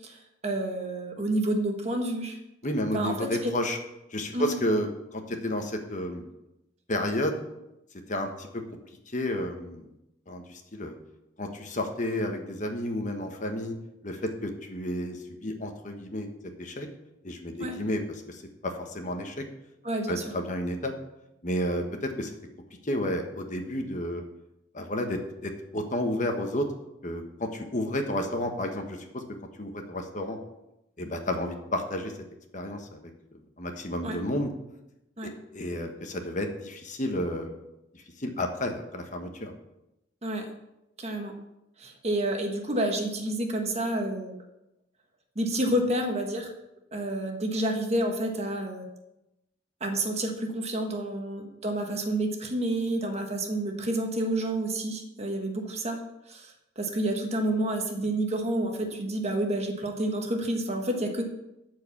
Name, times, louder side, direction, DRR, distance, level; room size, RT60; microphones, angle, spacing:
voice 1, 0.0-2.4 2.9-3.5 4.3-4.5 17.6-17.8 19.8-20.3 34.0-34.2 35.2-35.3 40.2-40.5 41.0-41.3 41.8-44.4 45.3-46.5 46.9-48.8 49.8-61.2, right 1 dB, 35° right, 3 dB, 1.4 m, -29 dB
voice 2, 2.6-3.8 4.1-6.3 6.9-7.4 8.1-8.5 9.1-9.9 10.3-10.9 11.4-13.7 14.0-16.3 16.6-16.9 17.2-18.0 18.3-19.4 20.1-20.9 21.4-22.3 22.8-24.2 24.7-26.7 27.0-29.2 29.6-30.4 31.0-32.1 32.5-33.0 33.6-34.5 35.5-37.5 37.9-39.5, left 1 dB, 40° left, 5 dB, 1.2 m, -31 dB
12.5 x 4.8 x 7.2 m, 0.90 s
head